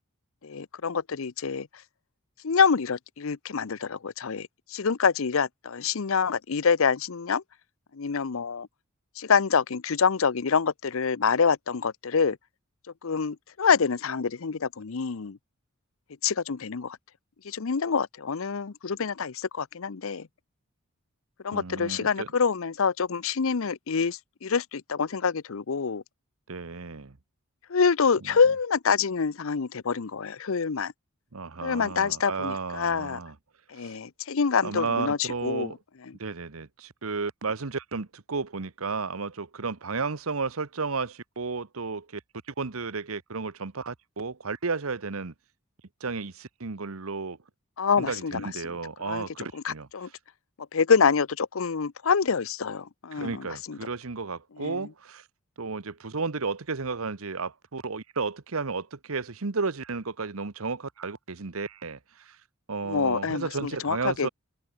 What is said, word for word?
네. 그런 것들이 이제 신념을 잃었 잃게 만들더라고요. 저의 지금까지 일해왔던 신념 같 일에 대한 신념 아니면 뭐 시간적인 규정적인 이런 것들을 말해 왔던 것들을 쪼끔 틀어야 되는 상황들이 생기다 보니 배치가 좀 되는 것 같아요. 이게 좀 힘든 것 같아요. 어느 그룹에나 다 있을 것 같긴 한데 그런 것들을 음. 시간을 그 끌어오면서 쪼금 신임을 잃 수 잃을 수도 있다고 생각이 들고 네. 효율도 음. 효율만 따지는 상황이 돼 버린 거예요, 효율만. 효율만 아하. 따지다 보니까 아. 예 책임감도 아마 또 무너지고 예. 네네네. 지금 말씀 제가 좀 듣고 보니까 아마 좀 그런 방향성을 설정하시고 또 이렇게 조직원들에게 그런 걸 전파하시고 관리하셔야 되는 입장에 있으신 걸로 아 생각이 맞습니다, 맞습니다. 드는데요. 그런 아 게 쪼끔 각 그러시군요. 좀 뭐 백은 아니어도 쪼끔 포함되어 있어요. 어 그러니까요. 맞습니다. 그러신 것 예. 같고 또 이제 부서원들이 어떻게 생각하는지 앞으로 일을 어떻게 하면 어떻게 해서 힘들어지는 것까지 너무 정확하게 알고 계신데 어머 어 예 회사 맞습니다. 전체의 정확하게 방향성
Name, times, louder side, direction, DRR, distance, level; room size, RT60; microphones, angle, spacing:
voice 1, 0.4-1.7 2.4-7.4 7.9-8.7 9.2-12.4 13.0-15.4 16.2-17.0 17.4-20.3 21.4-26.0 27.7-30.9 31.6-33.2 33.7-35.7 47.8-48.5 49.0-49.3 49.5-50.1 50.7-53.8 54.6-54.9 62.8-64.3, left 5 dB, 70° left, 0.7 m, -26 dB
voice 2, 21.5-22.3 26.5-27.2 31.3-33.4 33.8-34.0 34.6-35.7 36.2-42.2 42.6-45.3 46.0-47.4 48.0-49.9 53.1-55.2 55.6-62.4 62.7-64.3, right 4 dB, 80° right, 1.1 m, -33 dB
open air
head